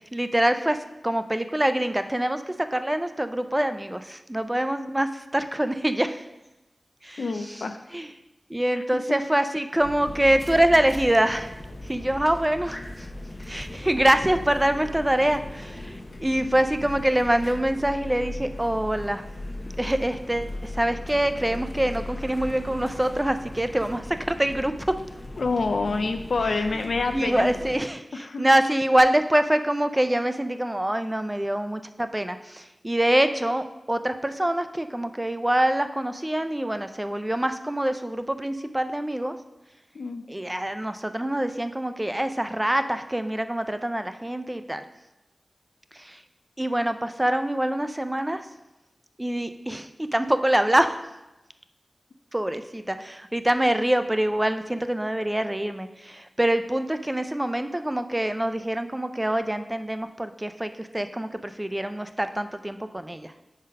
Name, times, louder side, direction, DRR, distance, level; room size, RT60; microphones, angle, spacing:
voice 1, 0.1-0.8 1.0-5.1 5.3-6.2 7.0-7.6 7.9-8.1 8.5-11.5 11.8-13.1 13.4-19.2 19.8-24.7 27.1-39.3 40.3-44.8 46.0-46.2 46.6-48.4 49.2-51.0 52.3-63.3, right 1 dB, 15° right, 9 dB, 0.3 m, -25 dB
voice 2, 7.2-7.8 8.7-8.8 25.4-27.5 28.1-28.4 39.9-40.2, left 3 dB, 85° left, 7 dB, 0.3 m, -27 dB
sound 1, 9.8-27.8, left 1 dB, 50° left, 0.8 m, -38 dB
5.2 x 4.0 x 5.3 m, 0.95 s
wide cardioid pair, 60°, 0 cm